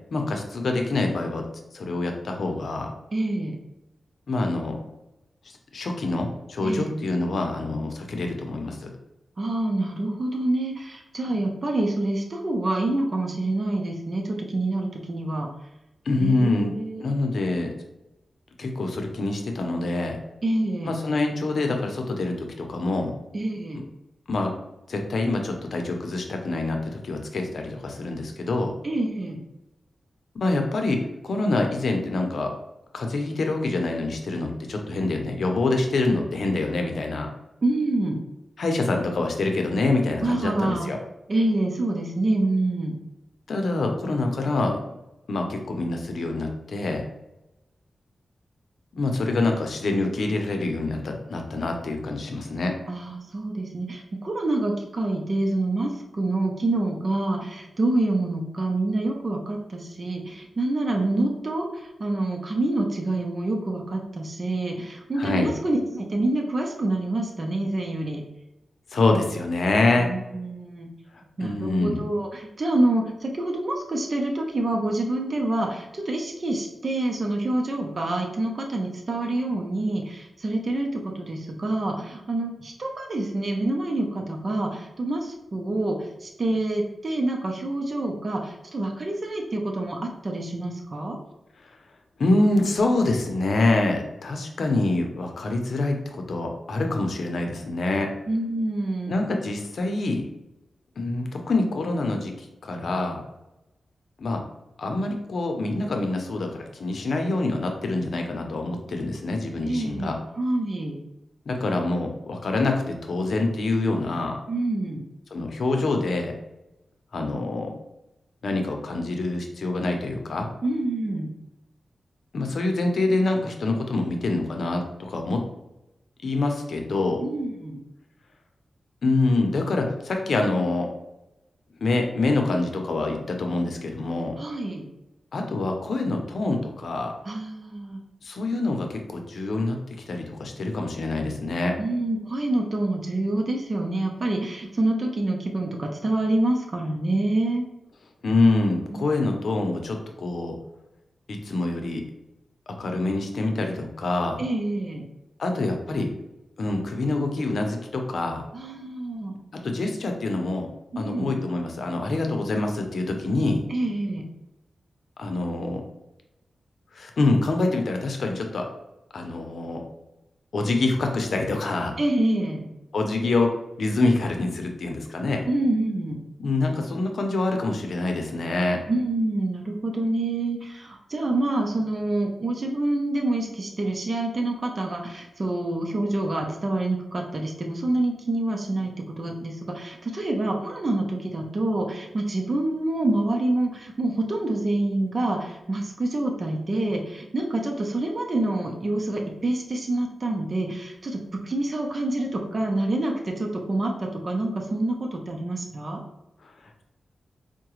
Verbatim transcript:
ま、加湿ができない場合は、つそれをやった方がええ。ま、あの、し初期の症状っええ。ていうのは、あの、避けれると思います。ああ、なるほどね。じゃあ、やっぱりそれした方がいいのかもしれないですね、ちょっと気になる時には。うーへん、え。なので、結構それ気にしてたので、えま、え。その延長でだから外出る時とかも、ええ。ん、ま、絶対今ちょっと体調崩したくないなって時はつけてたりとかするんですけどええええ。ま、やっぱりコロナ以前ってなんか、風邪ひいてるわけじゃないのにしてるのってちょっと変だよね、予防でしてるのって変だよねみたいな。うーん。歯医者さんとかはしてるけどね、みたいな感じだったんでああ、すよ。ええ、そうですね、うーん。ただ、コロナから、ま、結構みんなするようになってま、それがなんか自然に受け入れられるようになったなったなっていう感じしますね。ああ、そうですね。コロナが機会で、そのマスクの機能がどういうものかみんなよく分かったし、なんなら布と、あの、紙の違いもよく分かったし、ほんとにマスはい。クについてみんな詳しくなりましたね、以前より。そうですようね。ーん、うーなるほん。ど。じゃあ、あの、先ほどマスクしてる時は、ご自分ではちょっと意識して、その表情が相手の方に伝わるようにされてるってことですが、あの、人がですね、目の前にいる方が、と、マスクをしてて、なんか表情がちょっと分かりづらいっていうこともあったりしますか？うーん、そうですね。確かに分かりづらいってことはあるかもしれないですね。うーん。なんか実際、うーん、特にコロナの時期から、ま、あんまりこう、みんながみんなそうだから気にしないようにはなってるんじゃないかなとは思ってるんですね、自分ええ、自身が。はい。だからもう分からなくて当然っていうような、うん。その表情で、あの、何かを感じる必要がないというかうんうん。ま、そういう前提でなんか人のことも見てんのかなとか思いますけうどん。うーん、だからさっきあの、目目の感じとかは言ったと思うんですけども、はい。あとは声のトーンとか、ああ。そういうのが結構重要になってきたりとかしてるかもしれないですね。うーん、声のトーンも重要ですよね。やっぱりその時の気分とか伝わりますからね。うーん、うん。声のトーンをちょっとこう、いつもより明るめにしてみたりとえか、えええ。あとやっぱり、うん、首の動き、うなずきとかああ。あとジェスチャーっていうのも、あの、多いうん。と思います。あの、ありがとうございますっていう時にええええ。あの、うん、考えてみたら確かにちょっと、あの、お辞儀深くしたりとか、ええええ。お辞儀をリズミカルにするっていうんですかね。うんうん。うん、なんかそんな感じはあるかもしれないですね。うん、なるほどね。じゃあ、まあ、その、ご自分でも意識してるし、相手の方がそう、表情が伝わりにくかったりしても、そんなに気にはしないってことがですが、例えばコロナの時だと、ま、自分も周りも、もうほとんど全員がマスク状態で、なんかちょっとそれまでの様子が一変してしまったので、ちょっと不気味さを感じるとか、慣れなくてちょっと困ったとか、なんかそんなことってありました？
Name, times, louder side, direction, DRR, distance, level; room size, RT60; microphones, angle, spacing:
voice 1, 0.1-1.5 1.7-2.9 4.3-4.8 5.7-8.9 16.1-16.7 17.0-17.7 18.6-20.2 20.8-23.1 24.3-24.5 24.9-28.7 30.3-32.5 32.9-37.3 38.6-41.0 43.5-44.8 45.3-47.0 48.9-52.8 65.2-65.5 68.9-70.1 71.4-72.0 91.6-91.8 92.2-98.1 99.1-100.3 101.0-103.2 104.2-104.4 104.8-110.2 111.5-114.4 115.3-116.3 117.1-117.7 118.4-120.5 122.3-125.4 126.2-127.2 129.0-130.9 131.8-134.4 135.3-137.1 138.2-139.8 140.1-141.8 148.2-150.6 151.3-152.0 152.8-154.4 155.4-156.1 156.6-158.4 159.6-160.7 161.0-163.6 165.2-165.8 166.9-168.7 169.1-169.8 170.5-171.9 172.9-173.5 173.8-175.4 176.4-178.8 206.4-206.5, left 2 dB, 70° left, 3 dB, 0.6 m, -25 dB
voice 2, 3.1-3.6 6.6-6.9 9.4-15.5 16.2-17.1 20.4-21.0 23.3-23.8 28.8-29.4 37.6-38.2 40.2-40.9 41.3-43.0 52.9-68.2 70.0-70.9 71.4-91.2 98.3-99.1 109.6-111.0 114.5-115.0 120.6-121.3 127.2-127.8 134.4-134.8 137.2-138.0 141.8-147.6 148.9-149.1 154.4-155.1 158.5-159.4 160.9-161.4 163.7-164.2 172.0-172.7 175.4-176.2 178.9-206.0, right 2 dB, 45° right, 1 dB, 0.6 m, -27 dB
4.7 x 2.2 x 3.0 m, 0.94 s
cardioid pair, 70°, 0 cm